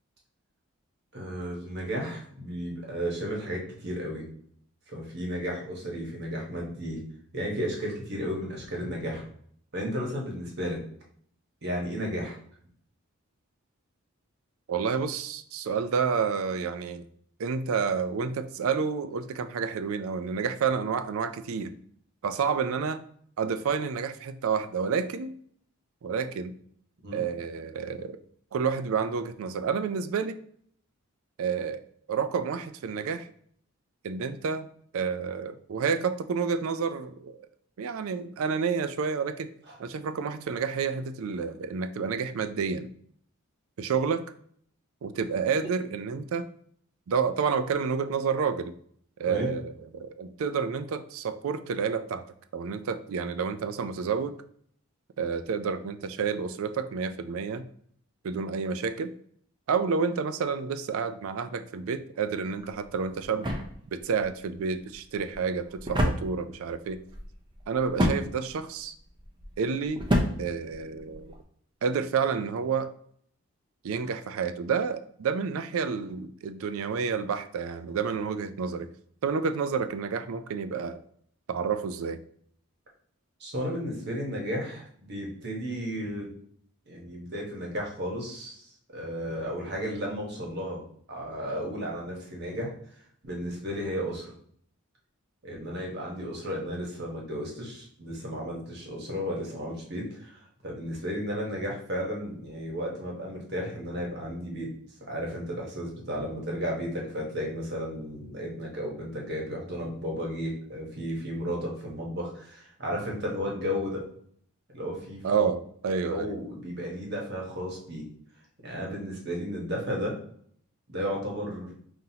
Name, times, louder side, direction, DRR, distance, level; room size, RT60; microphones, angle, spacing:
voice 1, 1.1-4.3 4.9-7.0 7.3-9.2 9.7-10.8 11.6-12.4 27.0-27.2 49.2-49.5 83.4-86.3 86.9-90.8 91.1-92.7 93.2-94.3 95.4-104.7 105.1-114.0 114.7-115.5 116.0-118.1 118.6-120.2 120.9-121.7, equal, 50° right, -1 dB, 1.1 m, -33 dB
voice 2, 14.7-17.0 17.4-21.7 22.2-23.0 23.4-25.4 26.0-26.6 27.1-28.2 28.5-30.4 31.4-31.8 32.1-33.3 34.0-34.7 34.9-37.5 37.8-39.5 39.8-42.9 43.8-44.2 45.0-46.5 47.1-48.7 49.2-52.3 52.5-54.3 55.2-57.7 58.2-59.1 59.7-63.5 63.9-67.0 67.7-68.9 69.6-70.0 70.4-71.4 71.8-72.9 73.8-78.9 79.2-81.0 81.5-82.2 115.2-116.4, right 6 dB, 70° right, 11 dB, 0.4 m, -29 dB
sound 1, 62.6-71.4, equal, 20° right, 0.5 m, -31 dB
5.5 x 2.6 x 2.8 m, 0.63 s
head